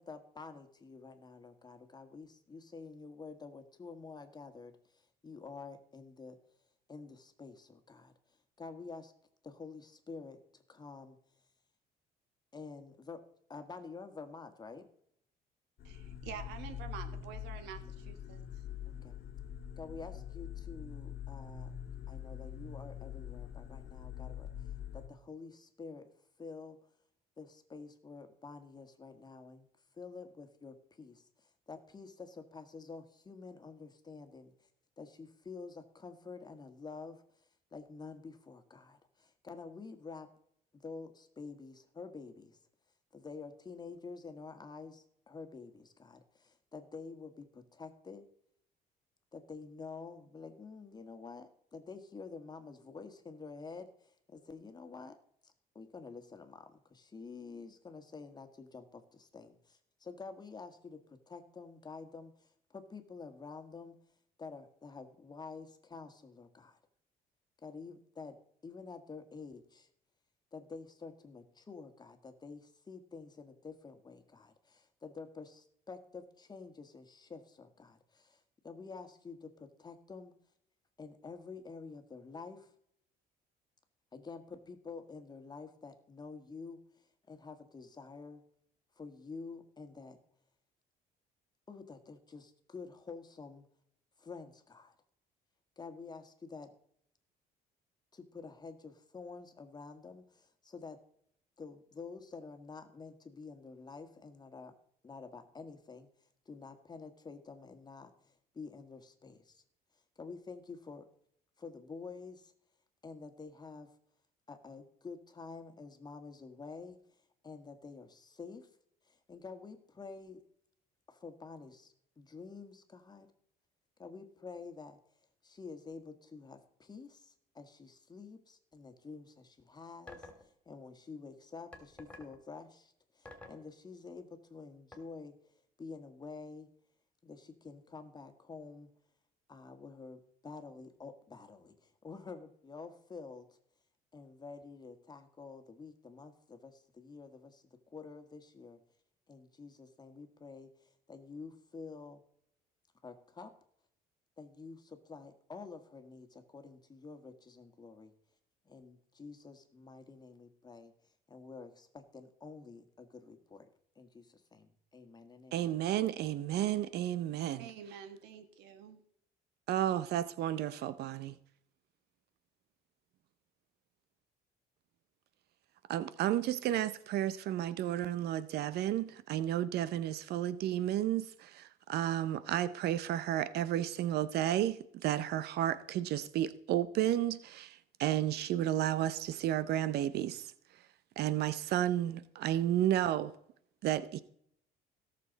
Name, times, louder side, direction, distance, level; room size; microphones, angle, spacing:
voice 1, 0.0-6.4 6.9-9.1 9.4-11.4 12.5-13.2 13.5-14.9 18.8-19.2 19.8-21.8 22.1-26.1 26.4-26.8 27.4-29.7 29.9-34.7 35.0-40.3 40.7-42.6 43.1-48.2 49.3-55.2 55.4-64.0 64.4-66.8 67.6-68.4 68.6-69.9 70.5-80.3 81.0-82.7 84.1-88.4 88.9-90.2 91.7-93.7 94.2-95.0 95.8-96.7 98.1-101.0 101.6-104.7 105.0-109.6 109.9-111.1 111.6-112.5 113.0-114.0 114.5-118.8 119.0-120.4 121.1-123.3 124.0-125.0 125.4-136.7 137.2-138.9 139.5-143.6 144.1-148.8 149.3-152.2 153.0-153.5 154.4-158.1 158.6-163.7 164.0-165.7, left 4 dB, 25° left, 1.7 m, -49 dB
sound 1, 15.8-25.1, left 9 dB, 65° left, 1.5 m, -44 dB
voice 2, 15.8-18.4 167.6-169.0, right 8 dB, 90° right, 1.6 m, -47 dB
sound 2, 130.1-130.4 131.7-132.4 133.3-133.6 134.9-135.0, left 2 dB, 5° left, 2.7 m, -49 dB
voice 3, 165.5-167.7 169.7-171.4 175.9-190.5 191.2-193.3 193.8-194.2, right 12 dB, 75° right, 0.6 m, -32 dB
17.5 x 6.8 x 4.0 m
cardioid pair, 110°, 17 cm